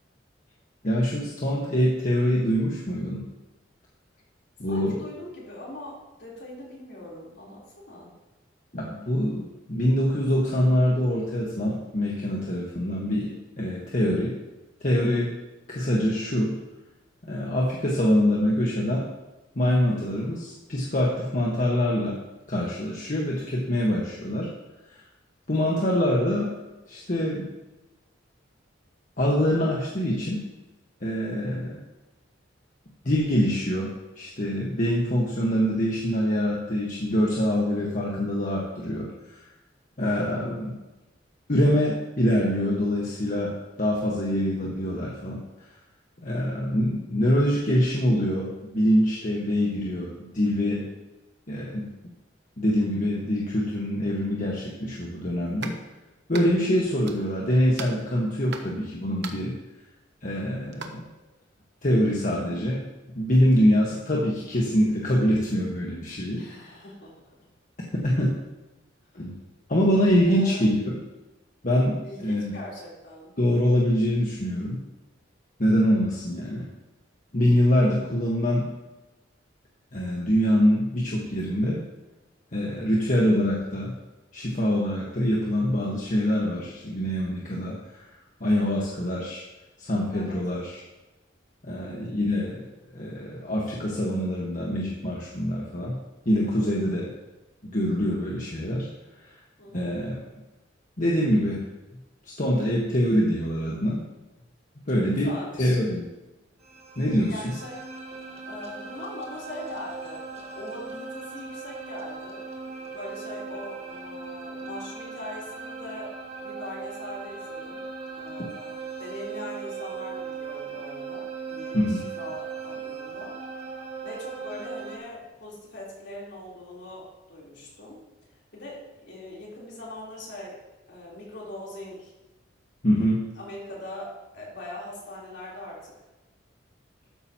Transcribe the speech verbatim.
Ya şu Stone te- teoriyi duymuş muydun? Sanki Bu duydum gibi ama detayını bilmiyorum. Anlatsana. ya bu bin dokuz yüz doksanlarda ortaya atılan McKenna tarafından bir e, teori. Teori kısaca şu. e, Afrika savannalarına göç eden maymun atalarımız psikoaktif mantarlarla karşılaşıyor ve tüketmeye başlıyorlar. Bu mantarlar da işte algılarını aştığı için e, dil gelişiyor. İşte beyin fonksiyonlarında değişimler yarattığı için görsel algı ve farkındalığı arttırıyor. Ee, üreme ilerliyor. Dolayısıyla daha fazla yayılabiliyorlar falan. Ee, nörolojik gelişim oluyor. Bilinç devreye giriyor. Dil ve e, dediğim gibi dil kültürünün evrimi gerçekleşiyor bu dönemde. Böyle bir şey soruluyorlar. Deneysel bir kanıtı yok tabii ki bunun bir e, teori sadece. Bilim dünyası tabii ki kesinlikle kabul etmiyor böyle bir şeyi. Ama bana ilginç geliyor. Ben e, İlginç gerçekten. doğru olabileceğini düşünüyorum. Neden olmasın yani? Bin yıllardır kullanılan e, dünyanın birçok yerinde e, ritüel olarak da şifa olarak da yapılan bazı şeyler var. İşte Güney Amerika'da ayahuascalar, San Evet. Pedro'lar, e, yine e, Afrika savanalarında magic mushroom'lar falan. Yine kuzeyde de görülüyor böyle şeyler. Hı hı. E, dediğim gibi Stone Ape teori diyorlar adına. Çok Böyle bir güzelmiş. teori. Ne Yani diyorsun? şey, e, bilmem bana şey geldi. Olabilitesi yüksek geldi. Böyle şey o ım, mushroom hikayesini de bir belgeselde izledim. E, deneyimleyen insanlar da biliyorum bu arada. Hı Bir hı. şifa anlamında. Ve çok böyle hani pozitif etkilerinin olduğunu duymuştum. Bir de e, yakın bir zamanda şey e, microdosing Hı hı. Amerika'da e, bayağı hastanelerde artık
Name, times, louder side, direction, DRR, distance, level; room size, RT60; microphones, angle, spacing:
voice 1, 0.8-3.2 4.6-4.9 8.7-9.4 9.7-14.3 14.8-15.3 15.7-16.5 17.2-19.1 19.5-22.1 22.5-24.5 24.9-25.0 25.5-26.5 26.9-27.5 29.2-30.4 31.0-31.8 33.0-39.4 40.0-40.7 41.5-43.5 43.8-45.4 46.2-50.8 51.5-51.9 52.6-55.7 56.3-59.5 60.2-61.1 61.8-62.8 63.1-66.4 68.0-68.3 69.1-69.3 69.7-71.0 71.6-72.5 73.4-74.8 75.6-76.7 77.3-78.7 79.9-81.8 82.5-83.9 84.3-88.1 88.4-89.4 89.8-90.8 91.6-92.6 92.9-96.0 96.2-97.1 97.6-98.9 99.2-99.3 99.7-100.2 101.0-101.7 102.2-104.0 104.9-105.3 105.6-106.1 107.0-107.5 121.7-122.0 132.8-133.2, equal, 45° left, -4 dB, 1.4 m, -24 dB
voice 2, 4.7-8.2 25.5-25.7 46.2-46.6 56.6-56.9 63.6-63.9 66.3-67.3 70.3-70.7 72.0-73.3 90.1-90.4 91.7-92.0 99.6-100.0 105.1-105.8 107.3-107.9 108.5-112.4 112.9-117.8 118.1-123.4 124.0-128.0 128.5-130.6 130.9-132.1 133.4-135.9, left 1 dB, 65° left, -5 dB, 3.7 m, -41 dB
sound 1, 55.6-55.8 56.3-56.8 57.1-57.5 57.8-58.7 59.2-59.5 60.7-60.9, right 5 dB, 60° right, 1.0 m, -38 dB
sound 2, 106.6-125.0, right 5 dB, 35° right, 1.6 m, -38 dB
13.0 x 9.1 x 3.0 m, 1.1 s
head